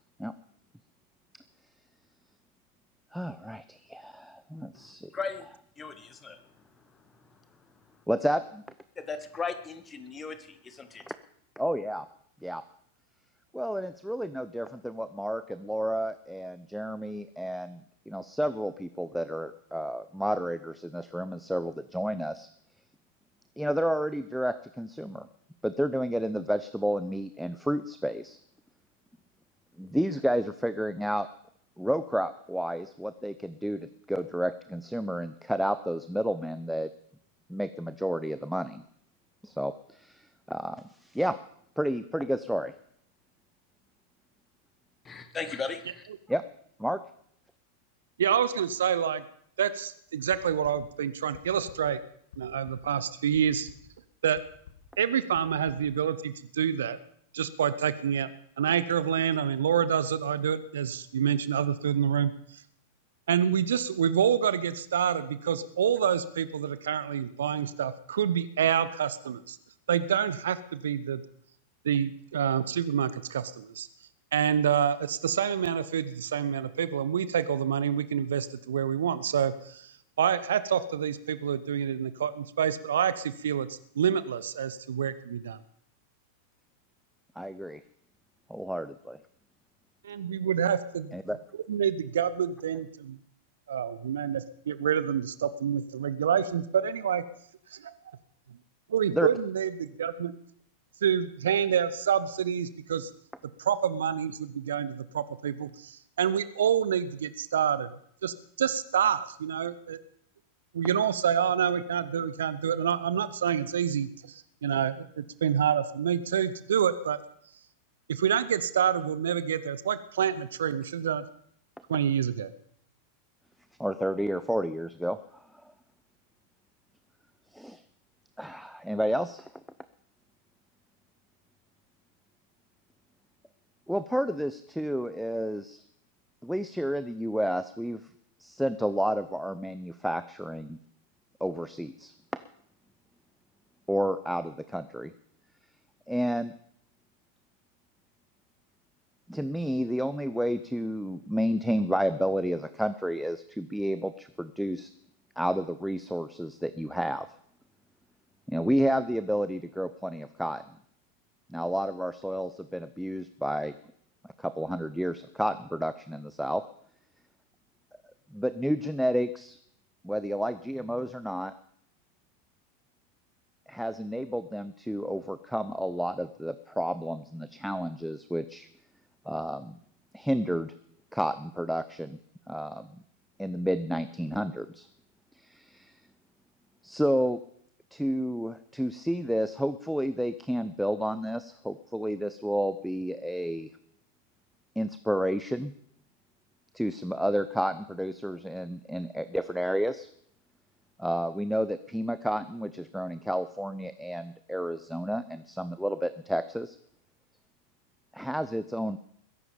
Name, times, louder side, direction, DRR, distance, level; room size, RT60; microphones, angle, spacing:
voice 1, 3.1-5.1 8.1-8.6 11.1-11.2 11.6-12.1 12.4-12.6 13.5-17.8 18.1-22.5 23.6-25.3 25.6-28.4 29.8-31.3 31.8-36.9 37.5-38.8 39.4-41.4 41.8-42.7 46.3-46.4 46.8-47.0 87.4-87.8 88.5-89.2 91.1-91.4 99.1-99.3 123.8-125.4 127.5-127.8 128.4-129.5 133.9-135.8 136.4-138.0 138.4-140.8 141.4-142.1 143.9-145.1 146.1-146.5 149.3-154.9 155.4-157.3 158.5-160.6 161.5-163.7 164.4-166.6 168.3-169.6 170.0-171.5 173.7-178.7 179.3-179.8 180.1-180.7 181.1-182.2 182.5-182.9 183.4-184.9 185.4-186.0 186.8-187.4 187.9-193.7 194.8-195.7 196.7-200.1 201.0-206.8 208.1-209.0, equal, ahead, 11 dB, 0.6 m, -31 dB
voice 2, 5.1-5.5 5.8-6.4 9.0-11.1 45.1-46.0, left 5 dB, 20° left, 9 dB, 1.9 m, -37 dB
voice 3, 48.2-49.2 49.6-52.0 52.4-53.7 54.2-54.4 55.0-57.0 57.3-58.3 58.6-62.3 63.3-69.6 69.9-71.2 71.8-73.9 74.3-79.9 80.2-85.6 90.0-91.1 91.7-93.2 93.7-97.2 97.7-97.9 98.9-100.3 101.0-103.1 103.6-107.9 108.2-110.0 110.7-117.2 118.1-121.2 121.9-122.5, right 8 dB, 65° right, 16 dB, 0.8 m, -27 dB
sound 1, 50.3-50.7 51.3-51.8 52.1-52.8 53.3-53.8 54.4-54.7 55.3-55.8, left 8 dB, 65° left, 2.6 m, -47 dB
21.5 x 11.0 x 5.2 m, 0.67 s
figure-of-eight pair, 90°, 0 cm